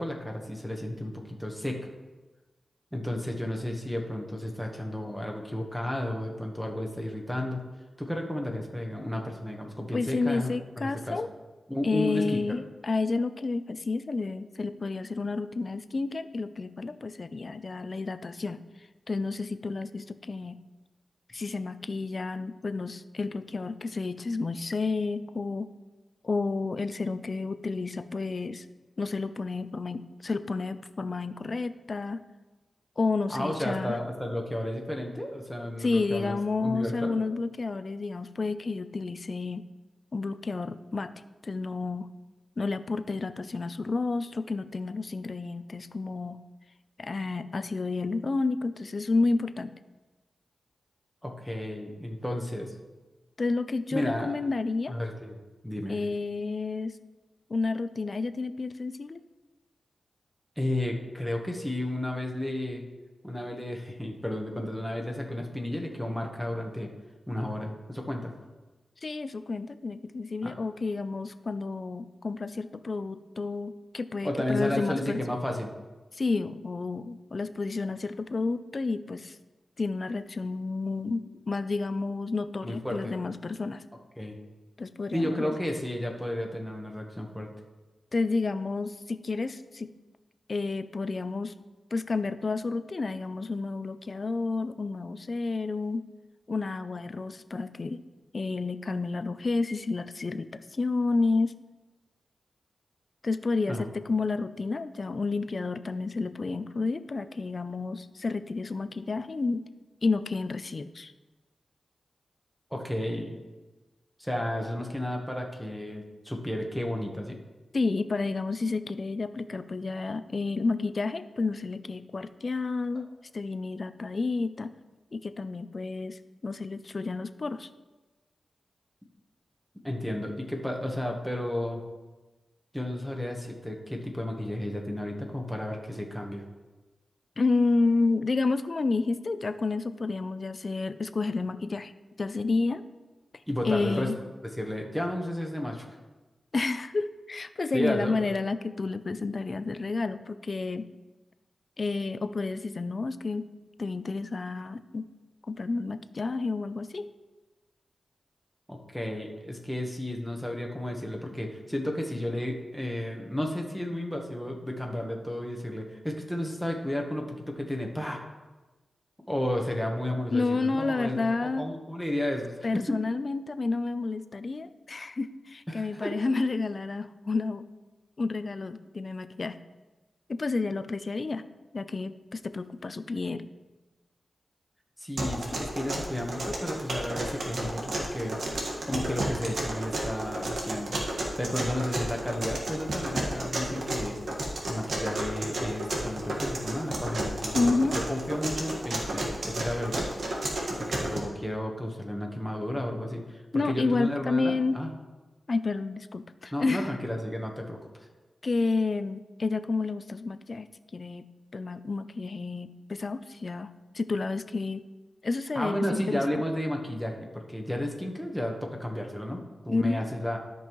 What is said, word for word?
pues la cara sí se le siente un poquito seca. Entonces yo no sé si de pronto se está echando algo equivocado o de pronto algo le está irritando. ¿Tú qué recomendarías para una persona, digamos, con piel Pues en seca, ese en este caso? caso, Un, un skincare. Eh, a ella lo que le, sí, se le, se le podría hacer una rutina de skincare y lo que le falta pues sería ya la hidratación. Entonces no sé si tú lo has visto que si se maquillan, pues nos, el bloqueador que se echa es muy seco o el serum que utiliza pues no se lo pone de forma, in- se lo pone de forma incorrecta o no se Ah, o sea, hasta, echa. hasta el bloqueador es diferente. O sea, el Sí, bloqueador no es digamos, algunos universal. bloqueadores, digamos, puede que yo utilice un bloqueador mate, entonces no, no le aporta hidratación a su rostro, que no tenga los ingredientes como eh, ácido hialurónico, entonces eso es muy importante. Ok, entonces, Entonces lo que yo mira, recomendaría a ver, sí, dime, dime. es una rutina. ¿Ella tiene piel sensible? Eh, creo que sí, una vez le, una vez le, perdón, de contar, una vez le saqué una espinilla y le quedó marca durante una hora. ¿Eso cuenta? Sí, eso cuenta, tiene piel sensible, o Ah, que digamos cuando compra cierto producto que puede o que también para las sale al sol demás y se quema personas. fácil. Sí, o, o la exposición a cierto producto y pues tiene una reacción mu- más, digamos, Muy notoria que las demás fuerte. personas. Ok. Entonces Sí, yo creo podríamos, que sí, ella podría tener una reacción fuerte. entonces digamos, si quieres, si, eh, podríamos pues cambiar toda su rutina, digamos, un nuevo bloqueador, un nuevo serum, una agua de rosas para que eh, le calme la rojez y las irritaciones. Entonces podría hacerte como Ah, la rutina, ya un limpiador también se le podía incluir para que, digamos, se retire su maquillaje y, y no queden residuos. ok. O sea, eso es más que nada para que su piel quede bonita, ¿sí? Sí, y para, digamos, si se quiere ella aplicar pues ya el maquillaje, pues no se le quede cuarteado, esté bien hidratadita y que también pues no se le obstruyan los poros. Entiendo. Y qué pa- o sea, pero yo no sabría decirte qué tipo de maquillaje ella tiene ahorita como para ver qué se cambia. Mm, digamos como me dijiste, ya con eso podríamos ya hacer, escoger el maquillaje. Ya sería, Y botarle el resto. eh, Decirle, ya no uses ese macho. pues Sí, sería la manera en eso. la que tú le presentarías de regalo, porque, eh, o podrías decir, no, es que te interesa comprarme un maquillaje o algo así. Ok, es que sí, no sabría cómo decirle, porque siento que si yo le, eh, no sé si es muy invasivo de cambiarle todo y decirle, es que usted no se sabe cuidar con lo poquito que tiene, pa, o sería muy amoroso No, decirle, no, la no, es- o- verdad, o- ¿cómo le diría eso? personalmente a mí no me molestaría que mi pareja me regalara una, un regalo lleno de maquillaje. Y pues ella lo apreciaría, ya que pues te preocupa su piel. Sí, sí, es que ella se cuida mucho, pero pues a la vez se queja mucho porque como que lo que se echa no le está haciendo. De pronto no sé si es la calidad, pero también acá dicen que el maquillaje es tanto profesional, para generar. Ujú. Yo confío mucho en que eso sea verdad, porque tampoco quiero causarle una quemadura o algo así. Porque No, yo tuve una igual hermana, también, ah, ay, perdón, disculpa. no, no, tranquila, así que no te preocupes. Que ella como le gusta su maquillaje, si quiere pues, ma- un maquillaje pesado, si, ya, si tú la ves que eso se Ah, ve bueno, sí, ya hablemos simplista. de maquillaje, porque ya de skincare ya toca cambiárselo, ¿no? Tú me Ujú. haces la,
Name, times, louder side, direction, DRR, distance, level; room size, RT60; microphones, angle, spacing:
voice 1, 0.0-1.8 2.9-7.6 8.0-11.2 11.7-12.6 33.3-36.4 36.6-37.1 51.2-52.7 53.9-54.3 54.9-55.4 55.6-56.0 60.6-62.8 63.2-66.9 67.3-68.3 70.4-70.5 74.2-75.7 82.6-83.1 84.2-84.4 85.1-87.5 103.7-103.9 112.7-113.4 114.2-117.4 129.8-131.8 132.7-136.4 143.5-144.1 144.4-145.9 147.7-148.3 158.7-168.2 169.3-171.3 171.6-173.0 175.7-176.1 185.0-188.4 188.8-191.0 191.4-194.2 194.7-200.0 200.7-204.9 206.5-208.1 215.5-220.4, left 1 dB, ahead, 1 dB, 1.2 m, -32 dB
voice 2, 9.9-11.3 11.8-18.6 19.1-20.6 21.3-25.7 26.2-28.6 29.0-32.2 33.0-34.0 35.8-39.7 40.1-42.1 42.6-46.4 47.0-49.7 53.4-54.9 55.9-57.0 57.5-59.2 69.0-75.2 76.1-79.4 79.8-83.8 84.8-85.6 88.1-89.9 90.5-91.6 91.9-96.0 96.5-98.0 98.3-101.5 103.2-109.6 110.0-111.1 117.7-123.1 123.3-124.7 125.1-127.7 137.4-141.9 142.2-142.8 143.6-144.1 146.5-150.9 151.8-153.5 153.8-155.1 155.5-157.1 170.3-171.7 172.6-177.7 178.2-179.6 180.3-181.4 181.7-183.5 197.5-198.0 203.5-204.8 205.5-206.9 208.4-214.9 215.2-216.4 219.7-220.1, left 3 dB, 50° left, 12 dB, 0.4 m, -30 dB
sound 1, 185.2-201.2, right 1 dB, 70° right, 1.6 m, -32 dB
13.0 x 5.4 x 3.1 m, 1.2 s
cardioid pair, 65°, 0 cm